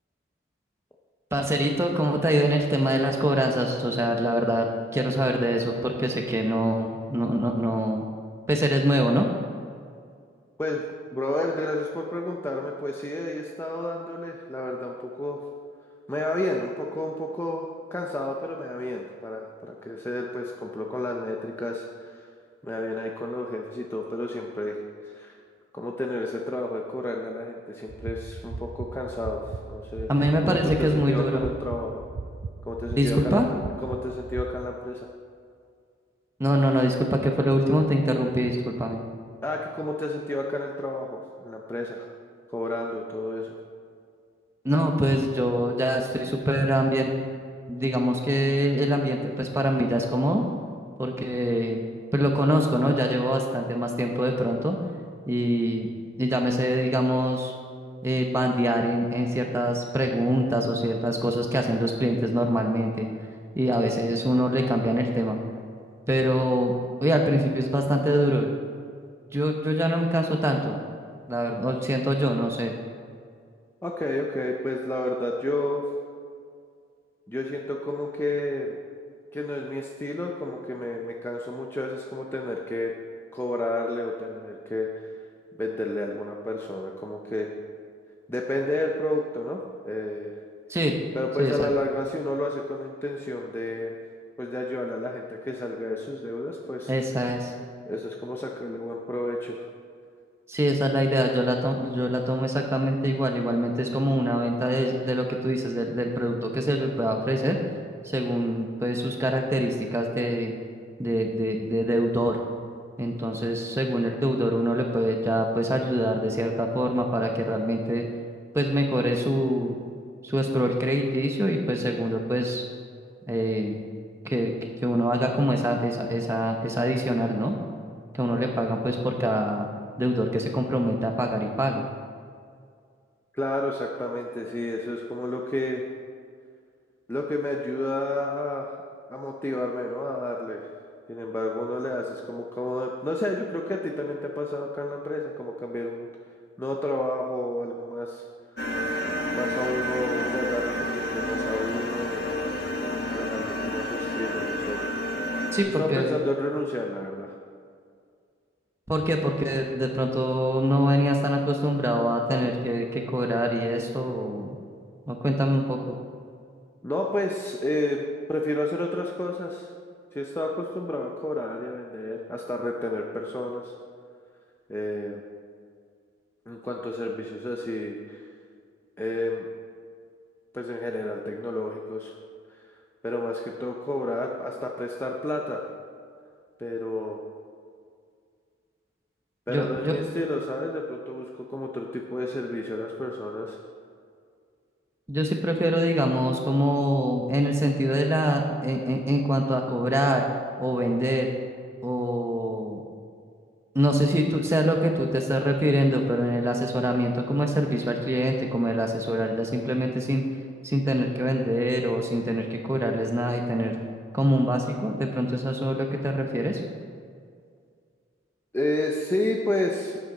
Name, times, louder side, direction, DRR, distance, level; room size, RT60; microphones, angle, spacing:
voice 1, 1.3-4.7 4.9-8.0 8.5-9.3 30.1-31.5 32.9-33.5 36.4-39.0 44.6-47.1 47.7-50.4 51.0-51.8 52.1-54.8 55.3-55.9 56.2-57.5 58.0-63.1 63.5-65.4 66.1-66.7 67.0-68.5 69.3-70.8 71.3-72.7 90.7-91.0 91.4-91.7 96.9-97.5 100.5-107.6 108.0-110.5 111.0-112.4 113.0-118.1 118.5-119.8 120.2-122.6 123.3-123.8 124.2-124.5 124.8-127.5 128.1-129.7 130.0-131.8 155.5-156.2 158.9-164.6 165.1-166.0 189.5-190.0 195.1-200.3 200.6-201.3 201.8-202.8 203.7-210.2 210.6-213.8 214.1-216.6, equal, 15° right, 3 dB, 0.8 m, -24 dB
voice 2, 11.1-15.4 16.1-22.2 22.6-24.8 25.0-25.3 25.7-30.1 30.4-32.0 32.7-33.4 33.8-35.1 39.4-42.1 42.5-43.5 73.8-75.8 77.3-78.8 79.3-82.9 83.3-85.1 85.6-87.5 88.3-90.3 91.1-93.9 94.4-96.9 97.9-99.7 133.3-135.8 137.1-138.8 139.1-140.6 141.1-146.1 146.6-148.2 149.3-154.8 155.6-157.4 166.8-169.7 170.1-173.7 174.7-175.2 176.5-178.2 179.0-179.5 180.5-182.1 183.0-185.7 186.6-187.2 189.5-193.6 218.5-220.0, left 1 dB, 10° left, 0 dB, 0.5 m, -30 dB
sound 1, 27.9-34.4, right 3 dB, 80° right, 0.5 m, -37 dB
sound 2, 148.6-155.6, left 1 dB, 55° left, 1.2 m, -30 dB
11.5 x 8.2 x 3.8 m, 2.2 s
head